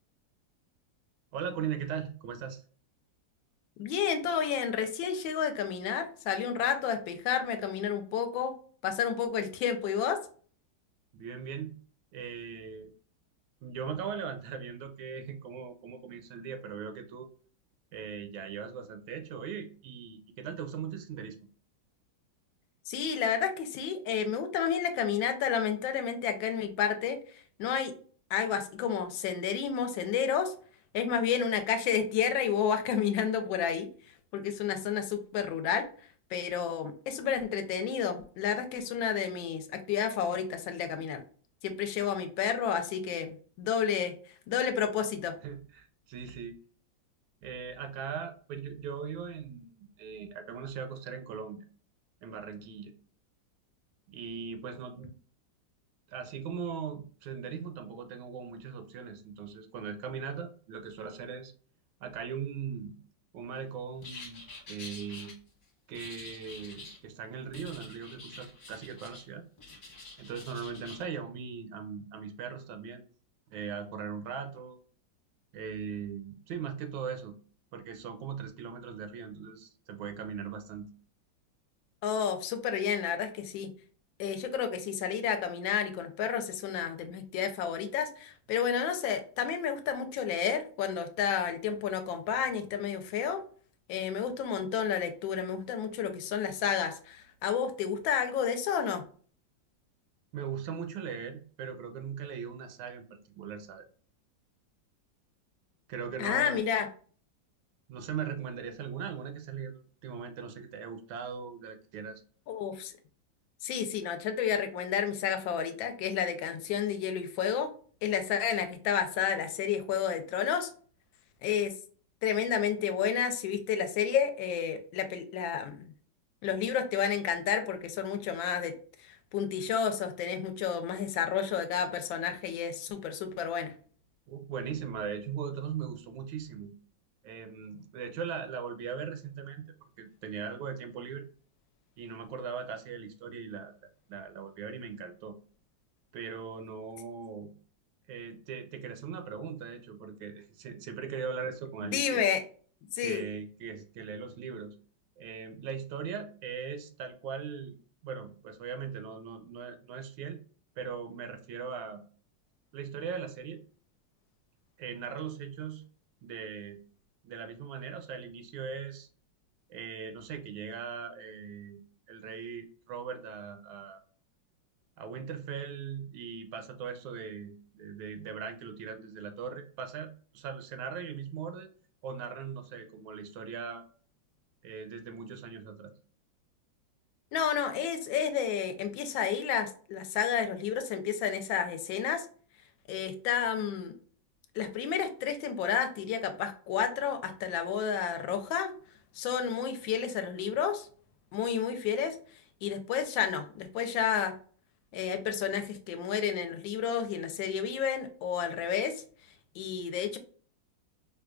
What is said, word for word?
Hola Corina, ¿qué tal? ¿Cómo estás? Bien, todo bien. Recién llego de caminar, salí un rato a despejarme, a caminar un poco, pasar un poco el tiempo. ¿Y vos? Bien, bien. Eh, yo me acabo de levantar viendo que, cómo, cómo comienza el día, pero veo que tú eh, ya llevas bastante hecho. Oye, ¿y, y qué tal? ¿Te gusta mucho el senderismo? Sí, la verdad es que sí. Eh, me gusta más bien la caminata. Lamentablemente acá en mi parte no hay algo así como senderismo, senderos. Es más bien una calle de tierra y vos vas caminando por ahí, porque es una zona súper rural, pero es súper entretenido. La verdad es que es una de mis actividades favoritas salir a caminar. Siempre llevo a mi perro, así que doble, doble propósito. Sí, sí. Eh, acá, pues yo, yo vivo en, eh, acá en una ciudad costera en Colombia, en Barranquilla. Y pues no, así como senderismo tampoco tengo como muchas opciones. Entonces, cuando es caminata, lo que suelo hacer es, acá hay un, un malecón eh, que, que está en el río, en el río que cruza casi que toda la ciudad. Entonces, normalmente, no sé, llevo mi- a, a mis perros también eh, a correr un rato. Eh, sí, más que todo eso, porque son como tres kilómetros de río, entonces se puede caminar bastante. Oh, súper bien, la verdad es que sí. Eh, yo creo que sí, salir a caminar y con los perros es una de mis actividades favoritas. Pero bueno, no sé, también me gusta mucho leer cuando está el tiempo no acompaña y está medio feo. Eh, me gusta un montón la lectura, me gustan mucho lo que son las sagas. ¿A vos te gusta algo de eso o no? Me gusta mucho leer, pero creo que nunca he leído una saga en particular, ¿sabes? Creo que Ah, no, mira. no sé, me recomendarías alguna, alguna que se leído últimamente, no sé, que te haya gustado, de la que quieras. Uf, sí, sí, no, yo te voy a recomendar mi saga favorita, que es la de Canción de Hielo y Fuego. Es la saga en la que está basada la serie Juego de Tronos. Es tremendamente buena. Si viste la serie, eh, la pel- la- los libros te van a encantar porque son mucho más de puntillosos, tenés mucho más desarrollo de cada personaje y es súper, súper buena. Uh, buenísima, de hecho, Juego de Tronos me gustó muchísimo. Em, de hecho, la, la volví a ver recientemente porque tenía algo de tiempo libre y no me acordaba casi de la historia y la, la, la volví a ver y me encantó. Pero no... eh, te, te quería hacer una pregunta, de hecho, porque sie- siempre he querido hablar de esto con alguien que, Dime, sí. que, que, que lee los libros. Eh, la historia es tal cual, bueno, pues obviamente no, no, no, es no es fiel, pero me refiero a la historia de la serie, eh, narra los hechos de, de la misma manera, o sea, el inicio es, eh, no sé, que llega eh, el rey Robert a, a, a Winterfell y pasa todo esto de, de, de, de Bran que lo tiran desde la torre, pasa, o sea, se narra en el mismo orden o narran, no sé, como la historia eh, desde muchos años atrás. No, no, es, es de, empieza ahí, la, la saga de los libros empieza en esas escenas. Eh, está, mm, las primeras tres temporadas, te diría capaz cuatro, hasta la boda roja, son muy fieles a los libros, muy, muy fieles, y después ya no, después ya eh, hay personajes que mueren en los libros y en la serie viven, o al revés, y de hecho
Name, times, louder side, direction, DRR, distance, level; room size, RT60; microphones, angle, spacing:
voice 1, 1.3-2.6 11.1-11.8 12.1-12.9 13.6-17.3 17.9-21.5 45.4-46.6 47.4-51.6 52.2-52.9 54.1-55.1 56.1-61.5 62.0-63.0 63.3-64.4 64.7-65.4 65.9-69.4 70.2-73.0 73.5-74.8 75.5-77.4 77.7-80.9 100.3-103.9 105.9-106.7 107.9-112.2 134.3-136.7 137.2-141.3 142.0-143.7 144.1-145.4 146.1-147.5 148.1-152.3 153.0-154.8 155.2-157.8 158.0-160.4 160.8-162.0 162.7-163.6 164.8-165.8 166.2-166.8 167.2-169.1 169.7-171.8 172.1-174.0 175.0-181.7 182.0-183.8 184.6-185.9, right 6 dB, 85° right, 7 dB, 1.4 m, -39 dB
voice 2, 3.8-8.5 8.8-10.2 22.9-27.2 27.6-27.9 28.3-30.5 30.9-33.9 34.3-35.9 36.3-41.2 41.6-44.1 44.5-45.3 82.0-83.7 84.2-93.4 93.9-99.0 106.2-106.9 112.5-112.9 113.6-117.7 118.0-120.7 121.4-121.7 122.2-125.9 126.4-128.7 129.1-133.7 151.8-152.4 152.9-153.2 187.3-192.2 192.9-193.9 194.6-198.7 199.2-200.9 201.3-202.1 202.6-204.3 204.9-209.0 209.6-210.2, left 8 dB, 80° left, 8 dB, 1.3 m, -31 dB
sound 1, 64.0-65.3 65.9-67.0 67.5-69.3 69.6-71.0, left 3 dB, 45° left, 1.3 m, -47 dB
4.5 x 2.3 x 2.4 m, 0.43 s
omnidirectional pair, 2.1 m